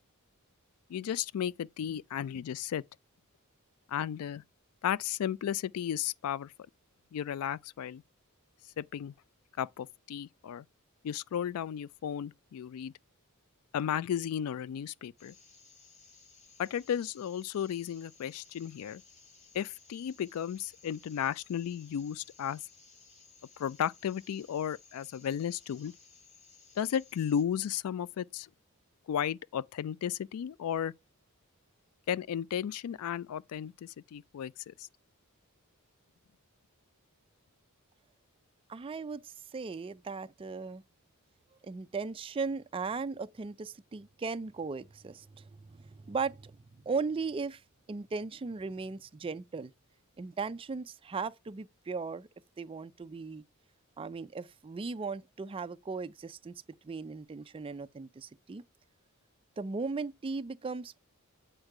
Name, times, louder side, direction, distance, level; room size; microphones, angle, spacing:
voice 1, 0.9-2.8 3.9-4.4 4.8-6.5 7.1-8.0 8.8-9.1 9.6-10.6 11.0-12.9 13.7-15.3 16.6-19.0 19.5-22.6 23.6-25.9 26.8-28.5 29.1-30.9 32.1-34.9, left 9 dB, 75° left, 0.3 m, -34 dB
sound 1, 15.2-27.4, left 4 dB, 30° left, 1.5 m, -59 dB
voice 2, 38.7-40.8 41.6-47.6 47.9-49.7 50.2-52.3 52.6-53.4 54.0-56.5 56.8-58.6 59.6-61.0, right 4 dB, 25° right, 0.3 m, -37 dB
8.0 x 4.4 x 4.8 m
head